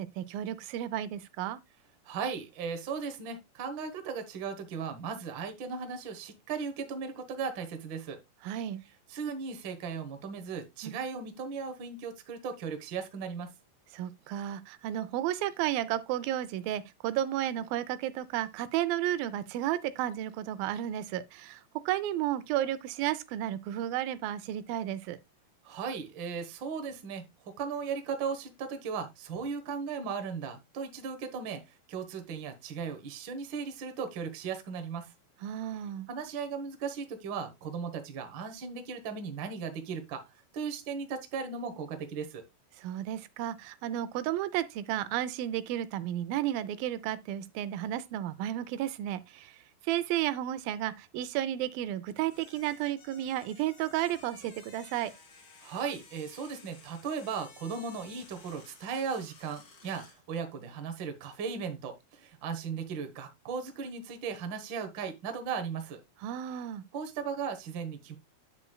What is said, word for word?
えて協力すればいいですか？はい、えー、そうですね。考え方が違うときは、まず相手の話をしっかり受け止めることが大切です。はい。すぐに正解を求めず、うん、違いを認め合う雰囲気を作ると協力しやすくなります。そっか。あの、保護者会や学校行事で子供への声かけとか家庭のルールが違うって感じることがあるんです。他にも協力しやすくなる工夫があれば知りたいです。はい、えー、そうですね。他のやり方を知ったときは、そういう考えもあるんだと一度受け止め、共通点や違いを一緒に整理すると協力しやすくなります。ああ、話し合いが難しいときは、子どもたちが安心できるために何ができるかという視点に立ち返るのも効果的です。そうですか。あの、子供たちが安心できるために何ができるかっていう視点で話すのは前向きですね。先生や保護者が一緒にできる具体的な取り組みやイベントがあれば教えてください。はい、えー、そうですね。例えば、子どものいいところを伝え合う時間や、親子で話せるカフェイベント、安心できる学校づくりについて話し合う会などがあります。ああ。こうした場が自然にき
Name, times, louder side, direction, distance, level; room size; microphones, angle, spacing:
voice 1, 0.0-1.6 8.4-8.8 10.8-11.0 13.9-21.6 21.9-25.2 35.4-36.1 42.8-49.6 49.8-55.1 66.2-66.8, right 12 dB, 90° right, 2.4 m, -33 dB
voice 2, 2.0-8.2 9.1-13.5 25.6-31.6 31.9-35.1 36.1-40.2 40.5-42.4 55.6-66.0 66.9-68.2, right 6 dB, 65° right, 1.1 m, -37 dB
sound 1, 52.2-60.2, left 4 dB, 70° left, 0.8 m, -55 dB
9.5 x 7.0 x 2.3 m
omnidirectional pair, 4.1 m